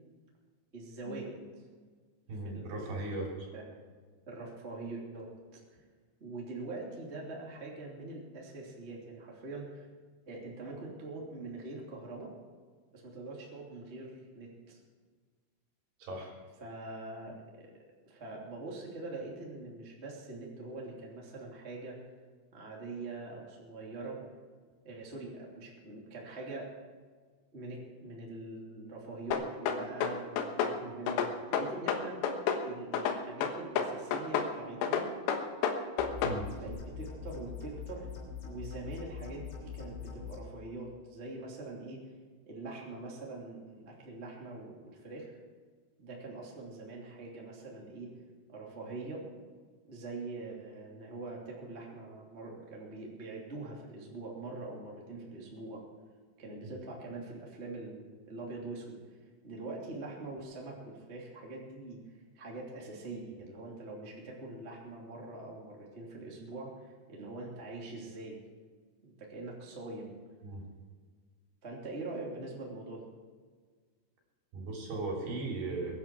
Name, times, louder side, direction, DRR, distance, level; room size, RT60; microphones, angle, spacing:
voice 1, 0.7-1.4 2.4-2.9 3.5-3.6 4.3-5.6 6.2-9.9 10.3-12.3 12.9-14.8 16.6-17.7 18.1-22.0 22.5-24.2 24.8-26.7 27.5-32.2 32.6-35.1 36.6-38.1 38.4-42.0 42.5-45.3 46.0-48.1 48.5-49.2 49.9-55.8 56.4-59.0 59.4-62.0 62.3-68.4 69.0-70.2 71.6-73.0, right 2 dB, 20° right, -3 dB, 2.0 m, -43 dB
voice 2, 2.3-3.5 16.0-16.3 36.2-36.5 56.6-56.7 70.4-70.7 74.5-75.9, right 2 dB, 55° right, -1 dB, 4.9 m, -37 dB
sound 1, 29.3-30.8 31.1-32.6 32.9-34.5 34.8-36.4, left 7 dB, 70° left, 3.2 m, -30 dB
sound 2, 36.0-40.4, left 6 dB, 90° left, 5.9 m, -43 dB
22.5 x 11.0 x 4.7 m, 1.5 s
omnidirectional pair, 5.8 m